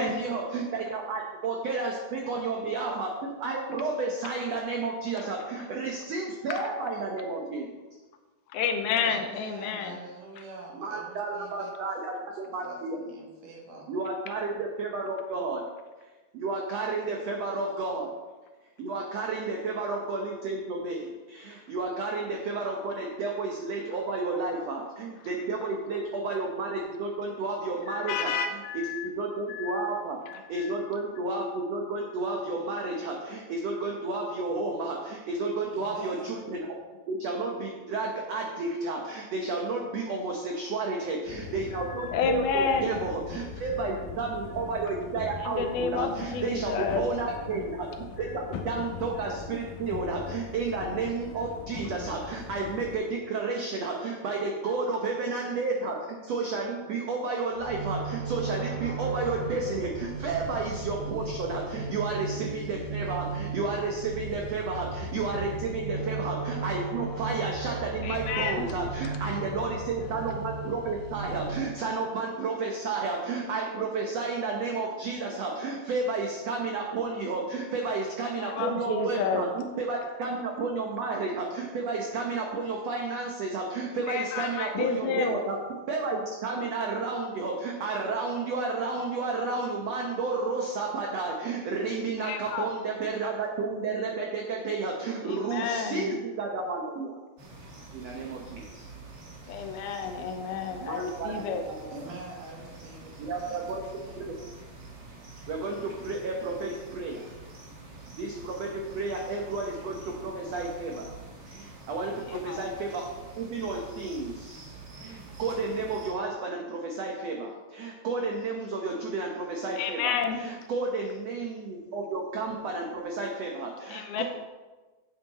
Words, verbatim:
heal, that I forget and speak on your behalf. I prophesy in the name of Jesus. Receive favor in the name of Jesus. Amen. Amen. You are carrying the favor of God. You are carrying the favor of God. You are carrying the favor of God. Listen to me. You are carrying the favor of God. The devil is laid over your life. The devil is laid over your marriage. It's not going to have your marriage. It's not going to have. It's not going to have. It's not going to have your marriage. It's not going to have your home. It's not going to have your children. They shall not be drug addict. They shall not be homosexuality. They shall not Amen. Be the devil. Favor is coming over your entire house. In the name of Jesus. They shall be born again. They shall be young talker spirit filled. In the name of Jesus, I make a declaration by the God of heaven and earth. So shall it be over your life. So shall it be over your destiny. Favor is your portion. You are receiving the favor. You are receiving the favor. You are receiving the favor. I feel fire shattered in my bones. And the Lord is saying, son of man, prophesy. Son of man, prophesy. I prophesy in the name of Jesus. Favor is coming upon you. Favor is coming upon your work. Favor is coming upon your marriage. Favor is coming upon your finances. Favor is coming upon your health. Favor is coming around you. Around you, around you, around you. Mando rosa padai. Rimina kapon de berada tunde rebedeketeya. Rusi gadamanu. In the name of Jesus. Amen. Amen. I receive it. Amen. We are going to pray. We are going to pray a prophetic prayer. This prophetic prayer, everyone is going to prophesy favor. I want you to prophesy favor, moving on things. Call the name of your husband and prophesy favor. Call the names of your children and prophesy Amen. Favor. Call the name of your company and prophesy favor. Amen.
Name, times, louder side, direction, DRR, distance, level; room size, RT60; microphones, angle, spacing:
voice 1, 0.0-7.7 10.7-13.0 13.9-15.7 16.0-18.1 18.8-28.4 28.7-36.7 37.1-47.9 48.2-97.2 97.9-98.9 100.8-102.0 103.2-103.8 104.2-104.3 105.5-107.3 108.2-111.2 111.4-113.1 113.4-124.2, right 3 dB, 85° right, 1 dB, 1.4 m, -32 dB
voice 2, 8.5-10.0 27.9-29.1 29.5-29.9 30.3-30.7 42.0-43.0 45.4-47.1 68.0-68.7 77.6-77.7 78.4-79.5 84.1-85.4 92.2-92.7 95.3-96.1 99.5-101.7 112.3-112.6 119.8-120.4 123.9-124.2, left 6 dB, 85° left, 6 dB, 2.6 m, -30 dB
voice 3, 9.0-11.7 12.6-13.9 35.7-36.3 101.9-104.2, right 2 dB, 55° right, -1 dB, 2.3 m, -45 dB
sound 1, 41.3-53.0, left 6 dB, 70° left, 2.1 m, -41 dB
sound 2, 57.6-71.6, right 3 dB, 15° left, 1.0 m, -35 dB
sound 3, 97.4-116.1, right 3 dB, 40° right, 1.6 m, -47 dB
9.5 x 7.7 x 4.1 m, 1.2 s
omnidirectional pair, 4.4 m